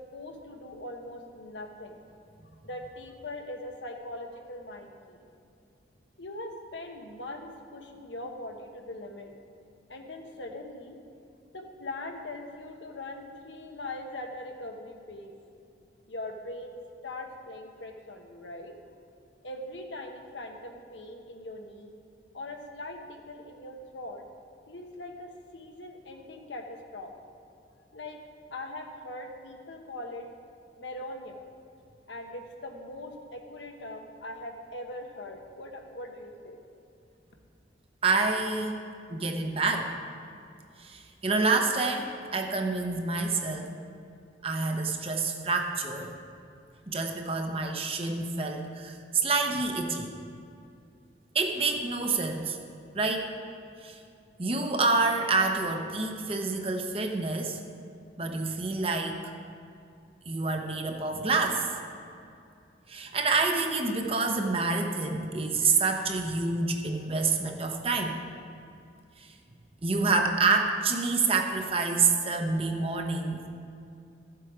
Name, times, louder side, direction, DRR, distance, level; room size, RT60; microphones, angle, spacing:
voice 1, 0.1-2.0 2.6-5.2 6.2-9.3 9.9-11.0 11.5-15.3 16.1-18.7 19.4-21.9 22.3-24.2 24.7-27.1 27.9-28.2 28.5-30.3 30.8-31.4 32.1-36.6, left 1 dB, 80° left, 3 dB, 1.2 m, -41 dB
voice 2, 38.0-38.8 39.1-39.9 40.8-43.7 44.4-46.1 46.9-49.0 49.2-50.1 51.3-52.6 52.9-53.3 53.8-54.0 54.4-57.6 58.2-59.3 60.3-61.7 62.9-68.2 69.2-69.3 69.8-73.5, right 3 dB, 30° right, 3 dB, 0.9 m, -27 dB
14.0 x 7.6 x 4.9 m, 2.5 s
head